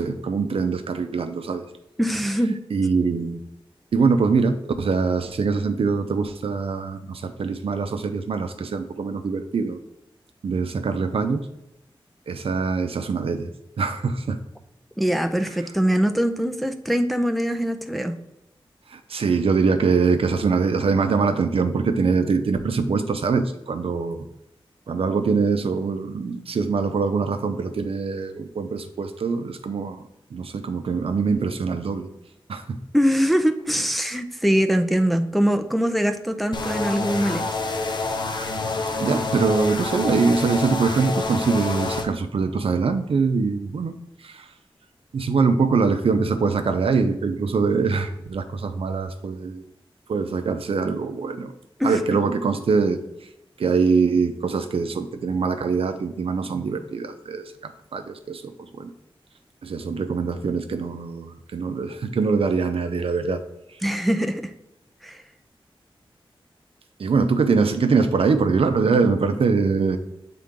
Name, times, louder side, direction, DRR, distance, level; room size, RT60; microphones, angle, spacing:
voice 1, 0.0-1.7 2.7-3.4 3.9-9.8 10.4-11.4 12.3-13.5 13.8-14.4 18.9-24.2 24.9-30.0 30.3-32.1 32.5-32.8 39.0-43.9 44.2-44.5 45.1-49.7 50.1-51.5 51.8-53.0 53.6-58.9 59.6-63.4 63.7-63.8 67.0-70.0, right 4 dB, 85° right, 8 dB, 0.6 m, -23 dB
voice 2, 2.0-2.6 15.0-18.1 32.9-37.4 51.8-52.0 63.8-64.5 65.0-65.2, equal, ahead, 6 dB, 0.5 m, -22 dB
sound 1, 36.5-42.0, left 3 dB, 50° left, 0.7 m, -27 dB
8.2 x 3.8 x 3.7 m, 0.87 s
wide cardioid pair, 100°, 9 cm